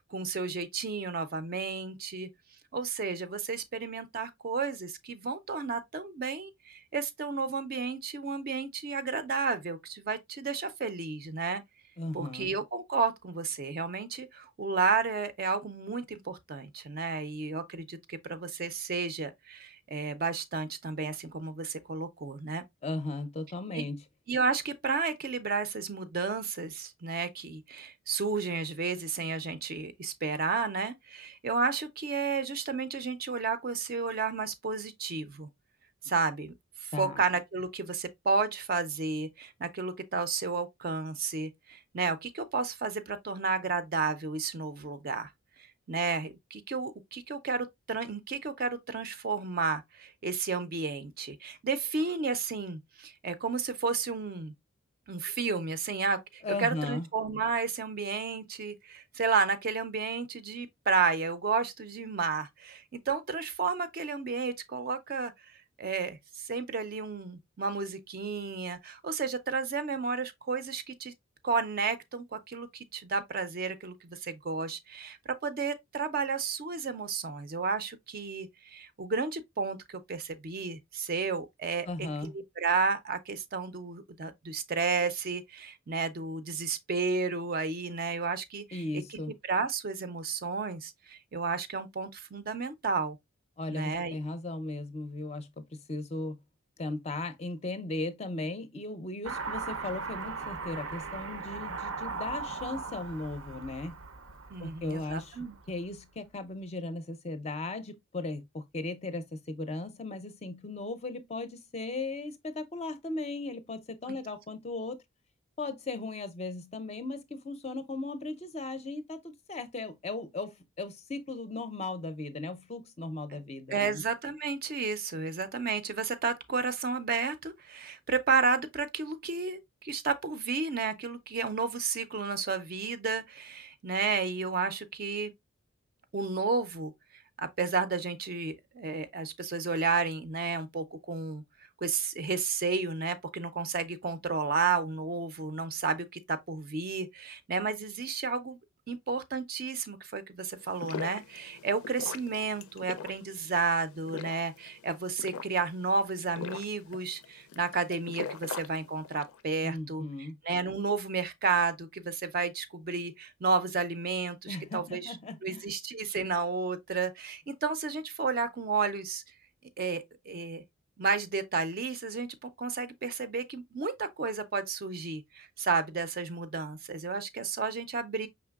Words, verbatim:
com seu jeitinho novamente, ou seja, você experimentar coisas que vão tornar também esse teu novo ambiente um ambiente agradável, que te vai te deixar feliz, né. Porque Uhum. eu concordo com você, realmente o lar é é algo muito importante, né, e eu acredito que para você seja, eh, bastante também, assim como você colocou, né. Aham, E totalmente. e eu acho que para equilibrar essas mudanças, né, que surgem às vezes sem a gente esperar, né, eu acho que é justamente a gente olhar com esse olhar mais positivo, sabe. Tá. Focar naquilo que você pode fazer, naquilo que está ao seu alcance, né. O que que eu posso fazer para tornar agradável esse novo lugar, né. O que que eu o que que eu quero tran em que que eu quero transformar esse ambiente. Define, assim, é como se fosse um um filme, assim, ah, eu quero Aham. transformar esse ambiente, sei lá, naquele ambiente de praia, eu gosto de mar. Então transforma aquele ambiente, coloca, eh, sempre ali um uma musiquinha, ou seja, trazer à memória as coisas que te conectam com aquilo que te dá prazer, aquilo que você gosta, para poder trabalhar suas emoções. Eu acho que o grande ponto que eu percebi seu é Aham. equilibrar a questão do da do estresse, né, do desespero aí, né, eu acho que Isso. equilibrar suas emoções, eu acho que é um ponto fundamental, Olha, você né. tem razão mesmo, viu. Acho que eu preciso tentar entender também, e o e isso que você falou foi muito certeiro, a questão de de de dar chance ao novo, né. Porque Uhum, eu acho que exatamente. é isso que acaba me gerando essa ansiedade, por e por querer ter essa segurança, mas assim, que o novo ele pode ser espetacular também, ele pode ser tão legal Isso. quanto o outro, pode ser ruim às vezes também, mas que funciona como uma aprendizagem e tá tudo certo, é o é o é o f é o ciclo normal da vida, né, o fluxo normal da vida, É né. exatamente isso, exatamente. Você está com o coração aberto, preparado para aquilo que que está por vir, né, aquilo que é um novo ciclo na sua vida, né, e eu acho que o novo, apesar da gente, eh, as pessoas olharem, né, um pouco com com esse receio, né, porque não consegue controlar o novo, não sabe o que está por vir, né, mas existe algo importantíssimo que foi o que você falou, né, é o crescimento, é aprendizado, né, é você criar novos amigos na academia que você vai encontrar perto, Uhum. né, num novo mercado que você vai descobrir novos alimentos que talvez não existissem na outra. Então se a gente for olhar com olhos, eh eh, mais detalhistas, a gente po consegue perceber que muita coisa pode surgir, sabe, dessas mudanças. Eu acho que é só a gente abrir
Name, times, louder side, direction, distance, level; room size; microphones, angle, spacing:
voice 1, 0.0-2.3 2.7-11.6 12.1-22.6 23.7-23.8 24.3-35.5 36.0-36.5 36.8-45.3 45.9-54.5 55.1-65.3 65.8-71.1 71.4-75.2 75.4-81.9 82.2-88.8 89.1-89.2 89.5-93.2 93.7-94.1 104.5-105.5 123.3-123.4 123.7-135.3 136.1-136.9 137.4-141.4 141.8-148.6 148.9-165.2 165.4-169.2 169.8-170.6 171.0-178.3, right 4 dB, 45° right, 0.4 m, -32 dB
voice 2, 12.0-12.5 22.8-24.0 36.9-37.2 56.4-57.0 81.8-82.3 88.7-89.3 93.6-96.4 96.8-104.0 104.6-105.4 105.7-115.0 115.6-124.0 159.6-160.4 164.5-165.7, left 2 dB, 30° left, 0.4 m, -37 dB
Car passing by / Accelerating revving vroom, 99.2-105.8, right 4 dB, 85° right, 0.6 m, -39 dB
sound 1, 150.6-159.4, left 6 dB, 85° left, 0.4 m, -41 dB
5.0 x 3.2 x 2.3 m
head